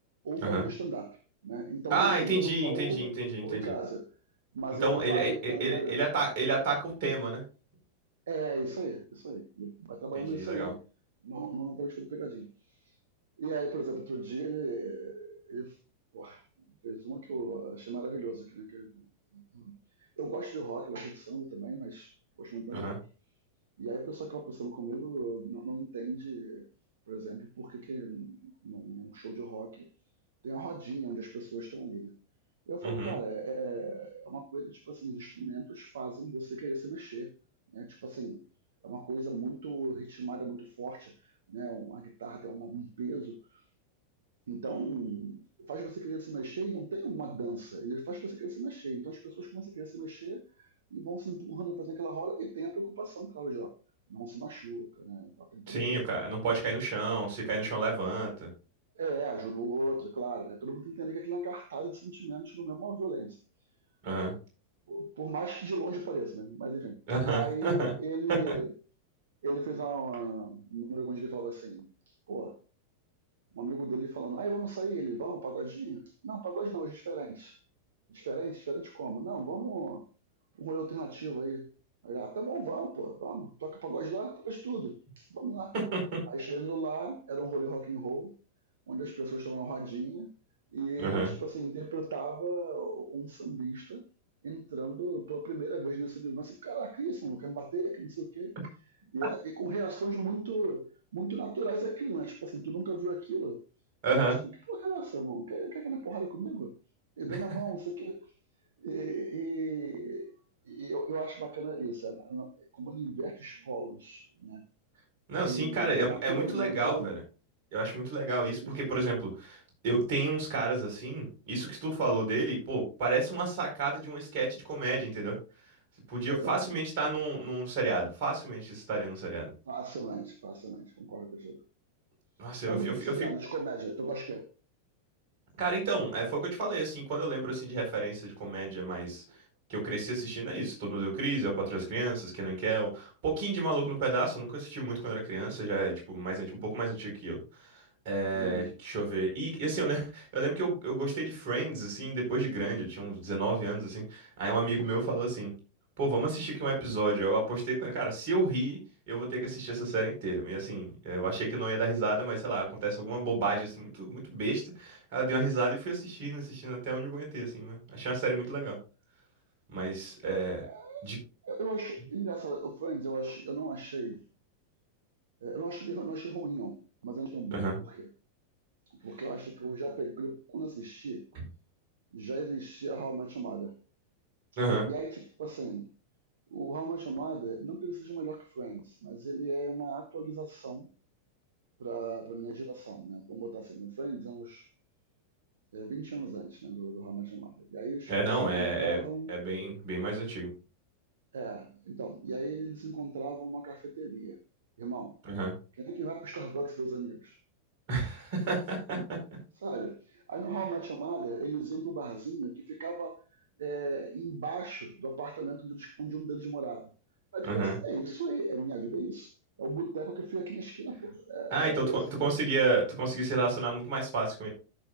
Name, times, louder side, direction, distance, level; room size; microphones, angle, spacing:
voice 1, 0.2-4.1 4.5-6.1 8.3-10.8 11.2-13.0 13.4-15.8 16.1-16.4 16.8-19.0 19.3-23.0 23.8-26.7 27.1-29.9 30.4-32.1 32.7-37.3 37.7-38.4 38.8-43.6 44.5-53.8 54.1-56.0 59.0-63.4 64.9-68.8 69.4-72.6 73.5-77.6 78.1-80.1 80.6-81.7 82.0-85.7 86.3-88.3 88.9-90.3 90.7-94.0 94.4-98.6 99.1-103.6 104.1-104.4 104.7-106.7 107.2-108.3 108.8-110.3 110.6-114.6 115.5-117.1 118.6-118.8 126.3-126.6 129.7-131.6 132.4-134.5 138.9-139.1 148.3-148.7 170.6-171.2 171.4-174.2 175.4-178.1 178.9-181.2 182.1-183.7 184.9-185.9 186.5-190.9 191.8-194.7 195.7-199.3 201.3-204.4 204.8-205.2 205.8-207.4 209.6-213.2 213.6-216.9 217.3-222.4, right 3 dB, 65° right, 0.9 m, -36 dB
voice 2, 1.9-3.7 4.8-7.4 10.1-10.7 22.7-22.9 32.8-33.1 55.7-58.5 64.0-64.3 67.1-67.9 68.3-68.5 85.9-86.2 91.0-91.3 104.0-104.4 115.3-117.2 117.7-125.4 126.1-129.5 132.4-133.1 135.6-139.2 139.7-155.5 156.0-158.8 159.1-168.8 169.7-170.6 171.0-171.1 177.5-177.8 184.6-184.9 198.1-199.0 199.3-200.5 205.2-205.5 207.9-209.2 217.5-217.7 221.5-224.5, right 3 dB, 45° right, 4.6 m, -31 dB
14.5 x 6.3 x 2.4 m
figure-of-eight pair, 90°, 0 cm